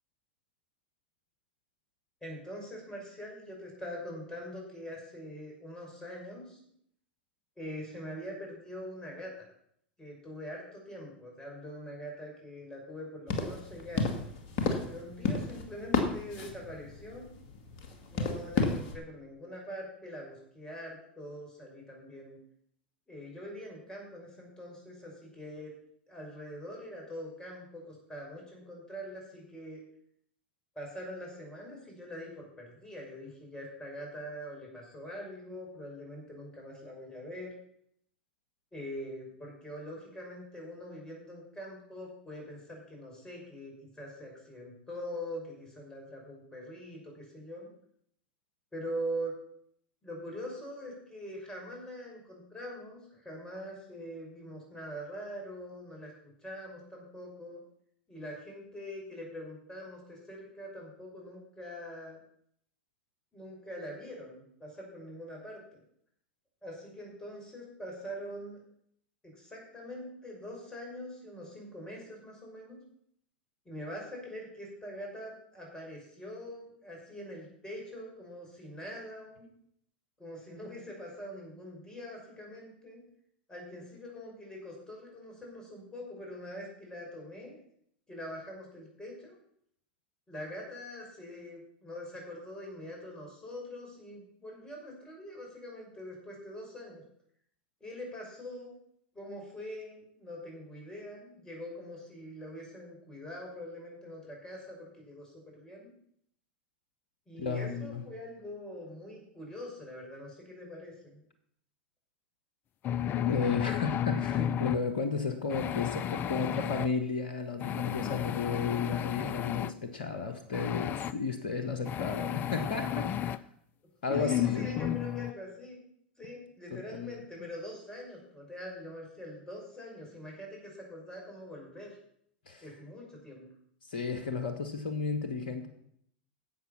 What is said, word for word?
Entonces, Marcial, yo te estaba contando que hace unos años eh, se me había perdido una gata que tuve harto tiempo. Te hablo de una gata que la tuve por lo menos seis años. Y un día simplemente desapareció. No la encontré por ninguna parte, la busqué harto, salí también. Eh, yo vivía en campo en ese entonces, así que alrededor era todo campo, costaba mucho encontrarla, así que pasaron las semanas y yo la di por perdida. Yo dije, ya esta gata o le pasó algo, probablemente nunca más la voy a ver. Eh, porque o, lógicamente uno viviendo en campo puede pensar que no sé, que quizás se accidentó, que quizás la atrapó un perrito, qué sé yo. Pero lo curioso es que jamás la encontramos, jamás eh, vimos nada raro, no la escuchamos tampoco. Y la gente que le preguntamos de cerca tampoco nunca nunca la vieron pasar por ninguna parte. Así que entonces pasaron exactamente dos años y unos cinco meses más o menos. Y me vas a creer que esta gata apareció así en el techo, como si nada, como si no hubiese pasado ningún día, básicamente. Al principio como que le costó reconocernos un poco, pero una vez que la tomé, que la bajamos del techo, la gata se, no, se acordó de inmediato de nosotros y volvió a nuestra vida, básicamente, después de dos años. ¿Qué le pasó? ¿Cómo fue? No tengo idea. Llegó como si la hubiesen cuidado probablemente en otra casa porque llegó súper bien. Y Claro, eso fue algo muy curioso, la verdad. No sé qué te parece. eh, lo que me cuentas es como que se fue con otra familia, la otra familia se alejó y la dejaron despechada a ustedes y ustedes la aceptaron. Algo Sí, sí, yo así. creo que algo así. Sí, Total. literalmente, pero dos años, pues te hablo, Marcial, dos años. Imagínate que se acordaba cómo volver. Es mucho tiempo. Sí, es que los gatos sí son muy inteligentes.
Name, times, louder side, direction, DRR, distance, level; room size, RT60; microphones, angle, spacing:
voice 1, 2.2-6.6 7.6-9.5 10.0-14.2 14.8-17.3 18.1-22.4 23.1-25.7 26.1-29.8 30.7-37.5 38.7-47.7 48.7-49.3 50.0-56.1 56.4-57.6 58.1-62.2 63.3-65.8 66.6-68.6 69.2-72.8 73.6-79.5 80.2-83.0 83.5-87.6 88.1-89.4 90.3-97.0 97.8-98.7 99.1-105.9 107.3-111.2 124.2-125.8 126.2-132.0 132.6-133.5, equal, 10° left, -1 dB, 6.0 m, -43 dB
sound 1, 13.3-19.0, left 3 dB, 50° left, 2.2 m, -33 dB
voice 2, 107.3-108.0 113.3-123.4 124.0-124.6 126.7-127.1 132.5-132.6 133.9-135.7, left 4 dB, 70° left, 7 dB, 1.3 m, -33 dB
sound 2, 112.8-114.8 115.5-116.9 117.6-119.7 120.5-121.1 121.9-123.4 124.1-125.3, left 10 dB, 35° left, 0.5 m, -32 dB
11.5 x 8.2 x 5.9 m, 0.68 s
figure-of-eight pair, 85°, 6 cm